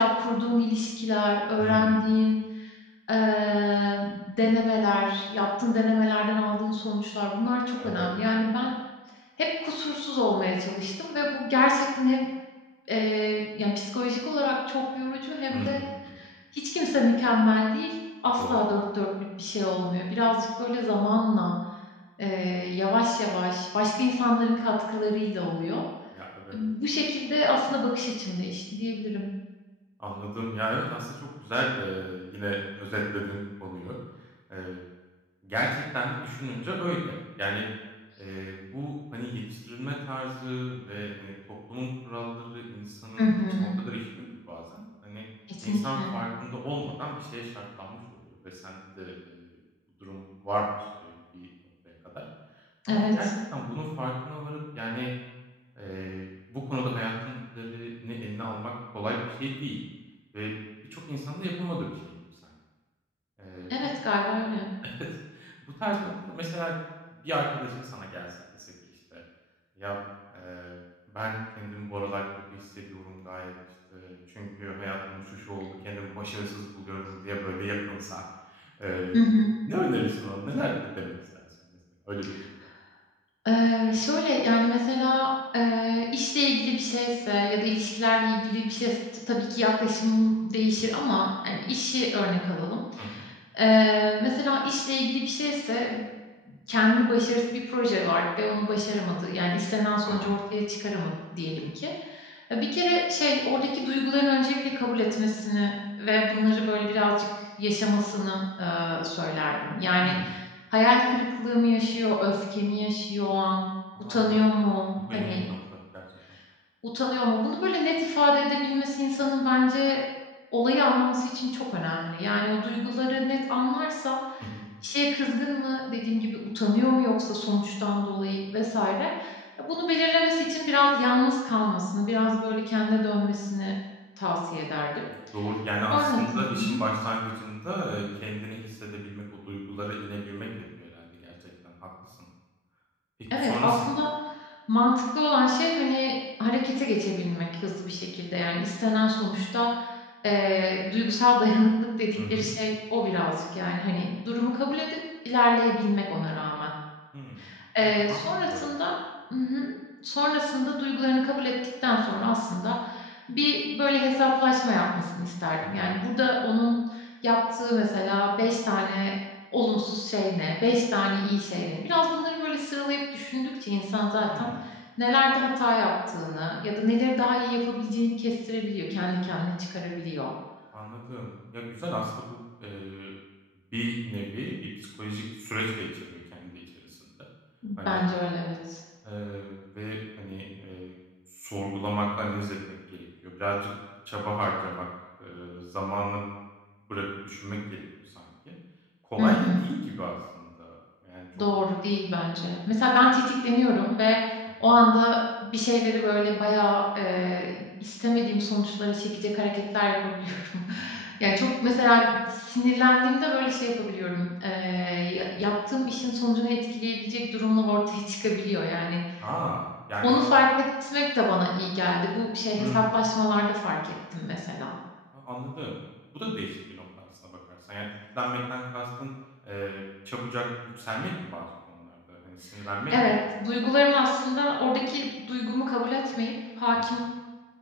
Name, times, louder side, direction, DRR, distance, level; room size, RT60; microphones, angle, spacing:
voice 1, 0.0-2.7 3.1-8.7 9.4-12.3 12.9-15.8 16.1-18.0 18.2-21.6 22.2-25.8 26.5-29.3 43.2-43.7 45.6-46.2 52.8-53.1 63.7-64.7 79.1-79.5 83.4-85.3 85.5-93.3 93.5-96.0 96.7-105.7 106.0-110.4 110.7-113.7 114.1-115.4 116.9-120.0 120.5-124.4 124.8-133.7 134.2-135.1 135.9-136.8 143.3-155.0 155.2-156.7 157.4-159.0 159.3-159.7 160.0-161.6 161.8-169.2 169.5-180.3 187.6-188.8 199.2-199.6 201.4-205.2 205.5-219.2 220.0-224.8 232.5-237.0, left 2 dB, 65° left, 0 dB, 0.4 m, -25 dB
voice 2, 1.6-2.0 7.8-8.1 15.5-15.9 16.2-16.3 18.4-18.6 26.1-26.6 30.0-34.8 35.4-37.7 38.2-43.3 43.6-45.2 45.6-49.6 50.0-51.5 51.8-52.2 52.6-55.1 55.8-59.8 60.3-60.5 60.9-62.1 62.4-62.5 63.4-63.7 64.8-65.5 65.8-66.7 67.2-68.7 69.1-69.2 69.8-70.0 70.3-70.8 71.1-72.2 72.5-73.5 73.9-79.4 79.7-81.8 82.1-82.6 93.0-93.2 100.1-100.3 110.0-110.3 114.0-114.2 115.1-116.0 124.4-124.7 135.1-140.5 140.8-141.3 141.6-142.1 143.5-143.9 152.1-152.5 157.1-157.5 157.8-158.2 158.5-158.6 165.8-166.0 174.2-174.6 180.7-183.1 183.7-187.3 187.8-188.0 189.0-191.0 191.4-192.6 192.9-193.7 194.1-194.9 195.2-196.2 196.9-198.5 199.1-201.3 219.2-220.2 222.6-222.9 225.1-225.8 226.1-227.9 228.1-229.1 229.4-230.5 230.8-232.9, equal, 10° right, -4 dB, 0.6 m, -34 dB
3.3 x 2.5 x 3.7 m, 1.2 s
head